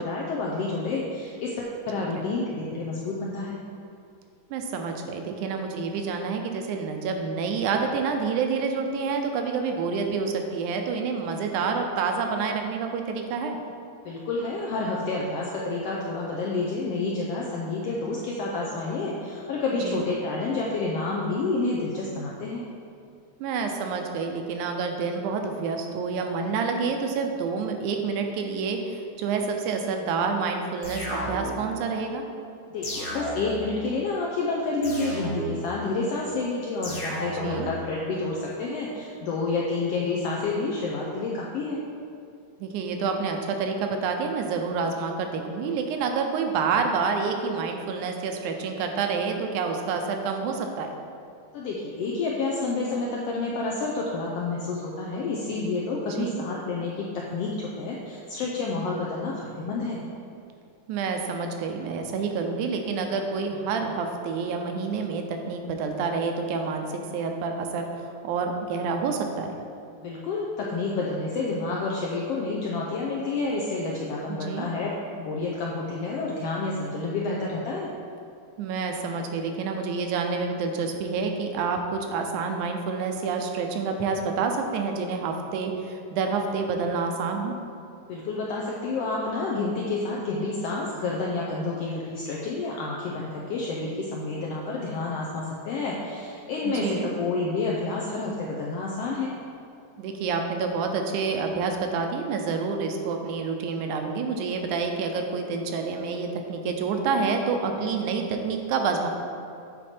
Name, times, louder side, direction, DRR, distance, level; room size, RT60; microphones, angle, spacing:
voice 1, 0.0-3.6 14.0-22.6 32.7-41.8 51.5-60.0 70.0-77.9 88.1-99.3, left 3 dB, 85° left, -3 dB, 1.4 m, -29 dB
voice 2, 4.5-13.6 19.8-20.0 23.4-32.2 37.3-37.7 42.6-50.9 56.1-56.4 60.9-66.9 67.1-67.9 68.2-69.5 74.3-74.7 78.6-87.5 96.7-97.1 100.0-109.1, right 5 dB, 85° right, 4 dB, 2.1 m, -28 dB
sound 1, 30.8-31.7 32.8-33.7 34.8-35.7 36.8-37.7, right 1 dB, 55° left, 0.7 m, -33 dB
8.2 x 4.3 x 4.3 m, 2.4 s
omnidirectional pair, 3.5 m